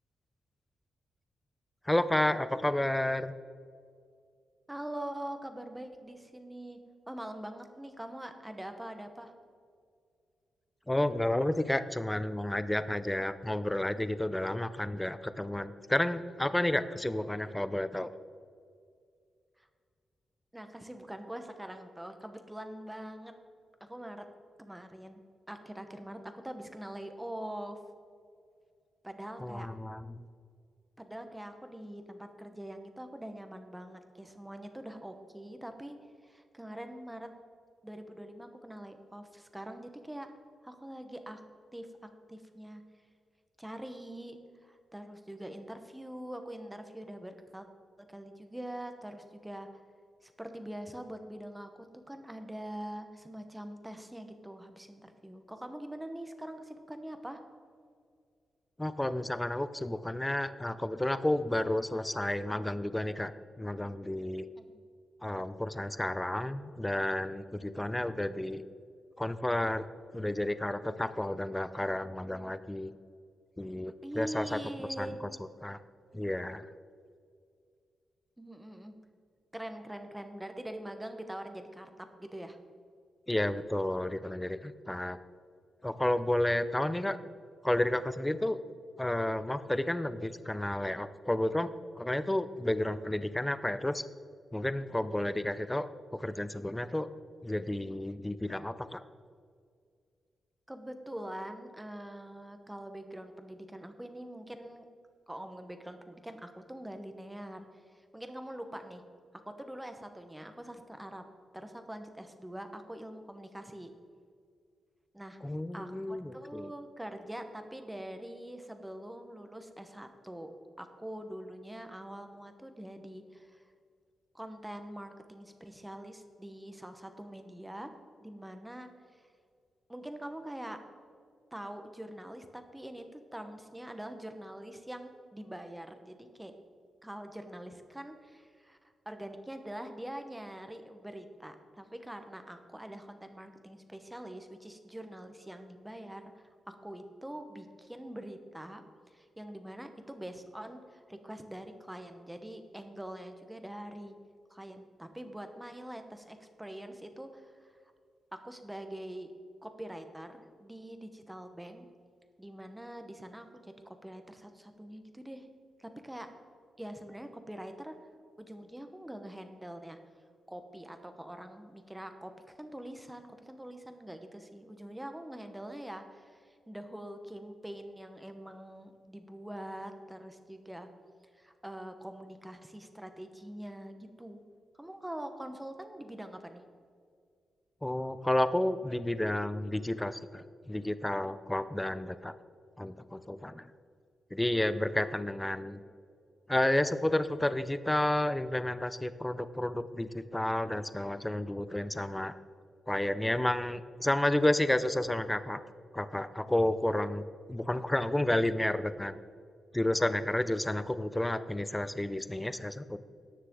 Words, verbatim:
Halo Kak, apa kabar? Halo, kabar baik di sini. Wah, malam banget nih. Kamu a- ada apa? Ada apa? Oh, nggak apa-apa sih Kak, cuman mau ngajak-ngajak ngobrol aja gitu, udah lama kan nggak ketemuan. Sekarang apa nih Kak kesibukannya kalau boleh tahu? Nah, kesibukanku sekarang tuh kebetulan banget. Aku Maret kemarin, akhir-akhir Maret aku tuh habis kena layoff. Padahal kayak, Walah. padahal kayak aku di tempat kerja yang itu aku udah nyaman banget. Kayak semuanya tuh udah oke. Tapi kemarin Maret dua ribu dua puluh lima aku kena layoff. Sekarang jadi kayak aku lagi aktif-aktifnya cari, terus juga interview, aku interview udah berkali-kali juga, terus juga seperti biasa buat bidang aku tuh kan ada semacam tesnya gitu habis interview. Kalau kamu gimana nih sekarang kesibukannya apa? Oh, kalau misalkan aku kesibukannya, eh, kebetulan aku baru selesai magang juga nih Kak, magang di em, perusahaan sekarang, dan puji Tuhannya udah di convert, udah jadi karyawan tetap lah, udah nggak karyawan magang lagi di ya, salah satu perusahaan Ih, konsultan. Iya. mm, mm, mm. Keren keren keren. Berarti dari magang ditawarin jadi kartap gitu ya? Iya betul, itu menjadi ketat. Oh, kalau boleh tahu nih Kak, kalau dari Kakak sendiri tuh, eh, maaf tadi kan lebih kenal layout. Kalau boleh tahu, Kakaknya tuh background pendidikannya apa ya? Terus mungkin kalau boleh dikasih tahu, pekerjaan sebelumnya tuh jadi di bidang apa Kak? Kebetulan eh, kalau background pendidikan aku ini mungkin kalau ngomongin background pendidikan aku tuh nggak linear. Mungkin kamu lupa nih. Aku tuh dulu S satu-nya aku sastra Arab. Terus aku lanjut S dua aku ilmu komunikasi. Nah, aku Oh, tuh oke. kerja tapi dari sebelum lulus S satu. Aku dulunya awal mua tuh jadi content marketing spesialis di salah satu media di mana mungkin kamu kayak tahu jurnalis tapi ini tuh termsnya adalah jurnalis yang dibayar. Jadi kayak kalau jurnalis kan organiknya adalah dia nyari berita, tapi karena aku ada content marketing specialist which is jurnalis yang dibayar, aku itu bikin berita yang dimana itu based on request dari klien, jadi angle-nya juga dari klien. Tapi buat my latest experience itu aku sebagai copywriter di digital bank, di mana di sana aku jadi copywriter satu-satunya gitu deh. Tapi kayak ya sebenarnya copywriter ujung-ujungnya aku nggak ngehandle ya copy, atau ke orang mikirnya copy kan tulisan, copy kan tulisan, nggak gitu sih. Ujung-ujungnya aku ngehandle nya ya the whole campaign yang emang dibuat, terus juga eh, komunikasi strateginya gitu. Kamu kalau konsultan di bidang apa nih? Oh, kalau aku di bidang digital sih Kak. Digital, cloud, dan data untuk konsultannya. Jadi ya berkaitan dengan Eh, ya seputar-seputar digital, implementasi produk-produk digital dan segala macam yang dibutuhin sama klien. Ya emang sama juga sih kasusnya sama kakak. Kakak, aku kurang, bukan kurang, aku nggak linear dengan jurusannya karena jurusan aku kebetulan administrasi bisnis S satu.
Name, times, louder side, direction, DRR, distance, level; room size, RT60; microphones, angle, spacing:
voice 1, 1.9-3.3 10.9-18.1 29.4-30.2 58.8-63.3 63.6-64.5 65.2-68.6 69.2-69.8 70.1-73.0 73.6-74.6 75.0-75.1 75.6-75.8 76.1-76.7 83.3-85.2 85.8-87.2 87.6-88.6 89.0-91.7 92.0-94.0 94.5-97.1 97.4-99.0 115.4-116.7 187.8-192.3 192.8-193.7 194.3-195.8 196.5-202.3 202.9-205.6 205.9-207.2 207.5-209.2 209.7-213.0, left 1 dB, 10° left, 13 dB, 0.5 m, -31 dB
voice 2, 4.7-6.8 7.1-9.3 19.6-19.7 20.5-23.3 23.8-24.2 24.6-25.2 25.5-27.8 29.0-29.7 31.0-36.0 36.2-37.3 37.8-40.3 40.6-41.4 41.7-42.8 43.6-47.7 48.0-49.8 50.2-57.4 64.6-64.8 74.0-75.2 78.4-78.9 79.5-82.6 100.7-104.9 105.3-109.0 109.6-111.3 111.5-113.9 115.1-115.4 115.7-120.5 120.8-123.7 124.3-127.9 128.2-129.3 129.9-130.8 131.5-136.5 137.0-154.2 154.5-157.8 158.3-159.3 159.6-161.9 162.4-165.5 165.8-166.3 166.8-167.9 168.4-170.0 170.5-180.9 181.3-184.4 184.7-186.6, right 1 dB, 10° right, 7 dB, 1.1 m, -44 dB
18.0 x 6.6 x 3.8 m, 2.1 s
cardioid pair, 100°, 0 cm